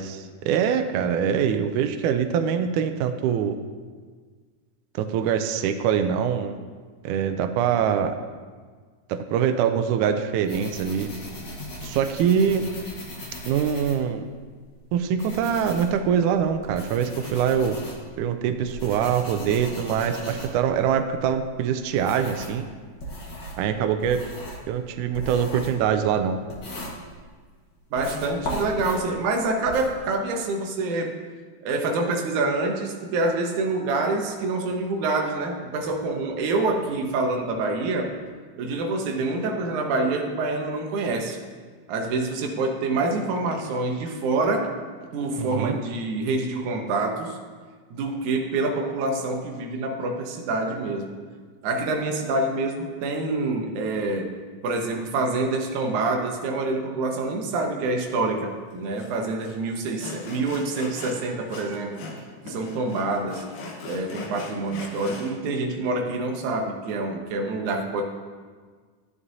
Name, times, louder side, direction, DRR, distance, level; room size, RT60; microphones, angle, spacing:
voice 1, 0.0-3.6 5.0-6.6 7.0-8.2 9.1-11.1 11.8-12.7 13.5-14.3 14.9-17.8 18.2-22.7 23.6-24.2 24.7-26.4 45.4-45.8, right 8 dB, 90° right, 8 dB, 1.7 m, -24 dB
sound 1, 10.4-14.4 14.9-22.6 23.0-27.5 27.9-29.9, left 1 dB, 50° left, 1.4 m, -38 dB
voice 2, 27.9-31.2 31.6-38.1 38.6-41.4 41.9-44.7 45.1-47.4 47.9-51.1 51.6-54.4 54.6-62.0 62.4-63.5 63.8-68.0, right 3 dB, 70° right, 2 dB, 2.1 m, -26 dB
Sawing, 59.0-59.1 59.4-59.5 60.0-62.2 62.5-65.3, left 3 dB, 75° left, 2.8 m, -39 dB
12.5 x 9.8 x 2.7 m, 1.5 s
omnidirectional pair, 4.1 m